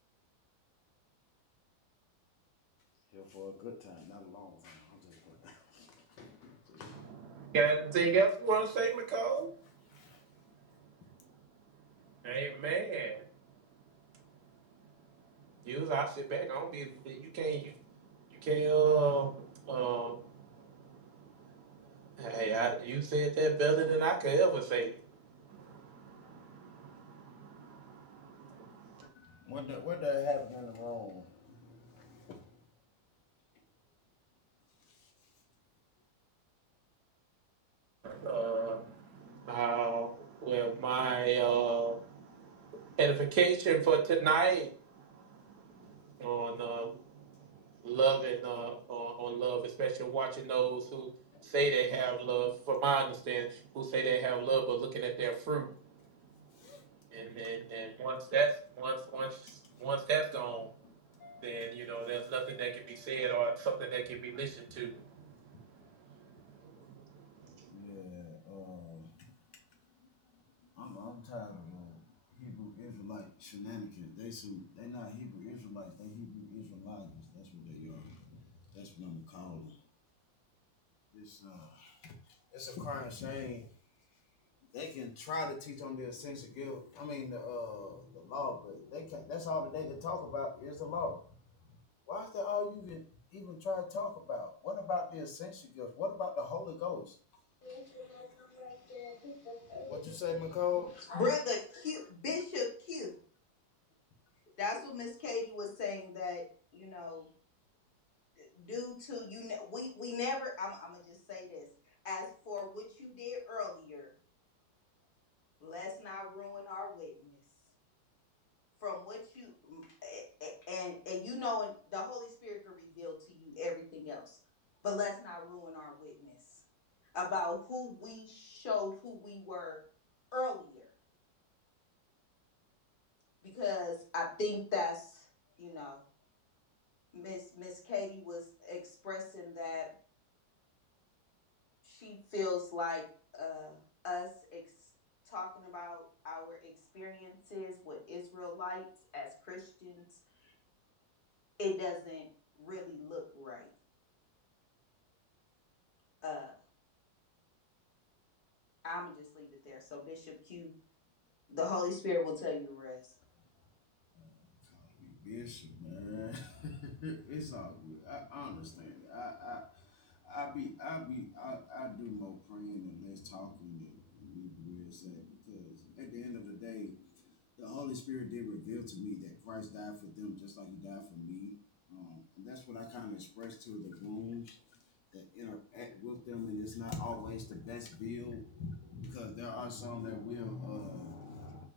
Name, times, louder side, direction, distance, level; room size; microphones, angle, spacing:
voice 1, 3.1-7.1 9.9-10.2 29.2-32.5 51.3-51.5 56.6-56.8 61.2-63.1 67.7-69.1 70.8-72.0 72.4-78.4 78.7-79.7 81.1-82.1 82.5-83.7 84.7-91.2 92.1-93.0 93.3-97.1 99.9-100.9 165.0-169.6 170.2-176.9 177.6-181.5 181.9-184.6 185.1-191.7, left 4 dB, 70° left, 1.3 m, -42 dB
voice 2, 6.9-9.5 12.2-13.2 15.7-17.7 18.4-20.3 20.6-20.7 22.0-24.9 25.5-29.0 38.0-44.7 45.3-45.4 45.8-46.9 47.8-51.1 51.4-55.7 57.1-58.5 58.8-60.7 61.4-65.0 66.6-66.7, right 5 dB, 65° right, 1.2 m, -32 dB
voice 3, 97.6-100.4 101.0-103.1 104.6-106.4 106.7-107.3 108.4-111.7 112.0-114.1 115.6-117.4 118.8-124.4 124.8-126.3 127.1-129.8 130.3-130.8 133.4-135.3 135.6-136.0 137.1-139.9 141.8-143.0 143.3-144.6 145.3-148.9 149.1-150.0 151.6-152.3 152.6-153.7 156.2-156.5 158.8-160.7 161.5-163.0, left 4 dB, 30° left, 1.1 m, -39 dB
5.1 x 3.6 x 2.4 m
omnidirectional pair, 2.1 m